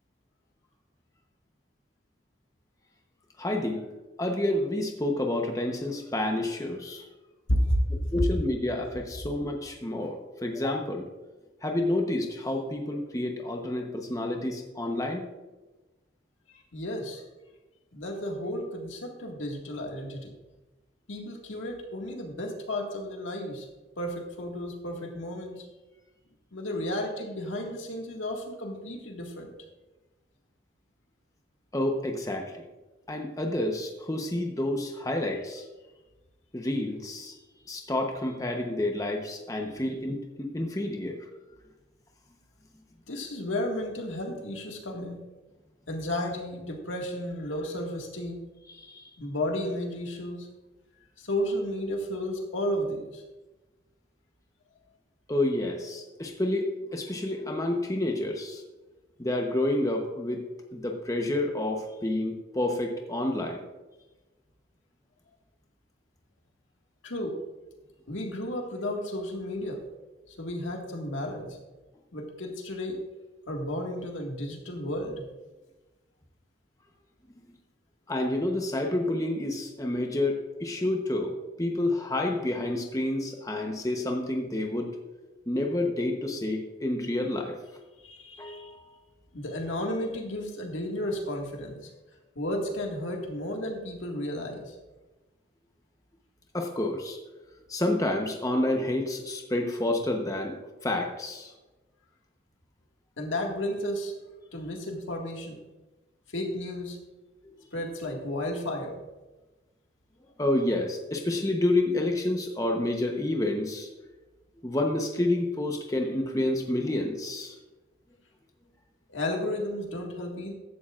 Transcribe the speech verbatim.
Heidi, earlier we spoke about attention span issues. But social media affects so much more. For example, have you noticed how people create alternate personalities online? Yes, that's the whole concept of digital identity. People curate only the best parts of their lives, perfect photos, perfect moments, but the reality behind the scenes is often completely different. Oh, exactly. And others who see those highlights, reels, start comparing their lives and feel in- in- inferior. This is where mental health issues come in. Anxiety, depression, low self esteem, body image issues. Social media fuels all of these. Oh yes, especially especially among teenagers. They are growing up with the pressure of being perfect online. True, we grew up without social media, so we had some balance. But kids today are born into the digital world. And you know the cyberbullying is a major issue too. People hide behind screens and say something they would never dare to say in real life. The anonymity gives a dangerous confidence. Words can hurt more than people realize. Of course, sometimes online hates spread faster than facts. And that brings us to misinformation. Fake news spreads like wildfire. Oh, yes, especially during elections or major events, one misleading post can influence millions. Algorithms don't help either.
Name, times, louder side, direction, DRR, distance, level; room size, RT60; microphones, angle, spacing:
voice 1, 3.4-3.8 4.2-7.0 8.1-11.1 11.6-15.2 31.7-32.5 33.1-35.6 36.5-37.3 37.7-41.2 48.7-49.1 55.3-58.6 59.2-60.4 60.7-63.6 78.1-81.3 81.6-84.9 85.5-87.6 88.4-89.0 96.5-97.2 97.7-100.6 100.8-101.5 107.4-107.5 110.4-113.9 114.6-117.6, left 1 dB, 15° left, 2 dB, 0.9 m, -29 dB
voice 2, 7.5-7.8 16.7-17.2 17.9-20.3 21.1-23.7 24.0-25.7 26.5-29.5 39.6-39.8 43.1-45.2 45.9-48.4 49.2-50.5 51.2-53.2 67.0-67.4 68.1-69.8 70.3-71.6 72.1-73.0 73.5-75.3 88.0-88.7 89.3-91.9 92.4-94.8 103.2-104.1 104.5-105.6 106.3-107.0 107.7-109.0 119.1-120.5, left 1 dB, 90° left, 1 dB, 1.9 m, -33 dB
15.0 x 11.0 x 2.5 m, 1.1 s
head